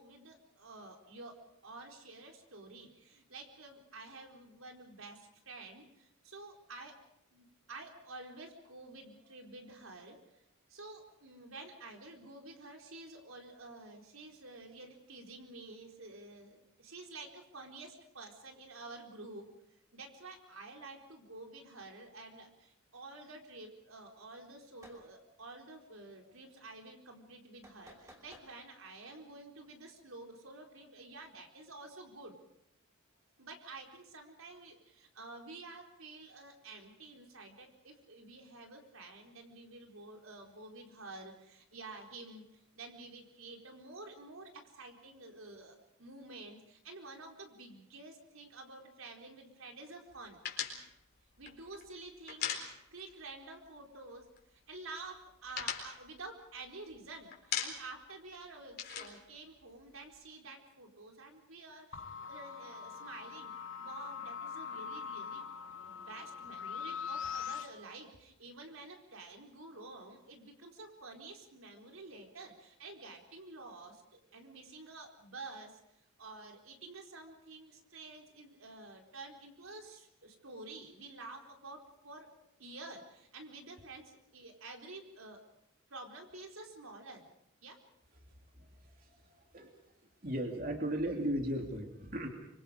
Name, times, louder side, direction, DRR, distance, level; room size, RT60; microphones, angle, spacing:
voice 1, 0.0-7.0 7.3-10.4 10.7-32.4 33.4-50.4 51.4-52.5 52.9-63.5 63.8-65.5 65.8-75.8 76.2-82.3 82.6-85.4 85.9-87.3 87.6-87.8, right 2 dB, 80° right, 2 dB, 4.2 m, -50 dB
sound 1, 24.7-25.0 27.6-28.5, equal, 15° right, 5.2 m, -56 dB
sound 2, 50.4-53.2 53.5-53.7 54.0-54.7 55.0-57.0 57.3-58.1 58.3-60.2, left 8 dB, 50° left, 4.1 m, -40 dB
sound 3, 61.9-67.7, left 6 dB, 70° left, 2.9 m, -42 dB
voice 2, 89.0-89.8 90.2-92.3, right 1 dB, 45° right, 2 dB, 2.8 m, -36 dB
25.5 x 25.5 x 5.1 m, 0.82 s
head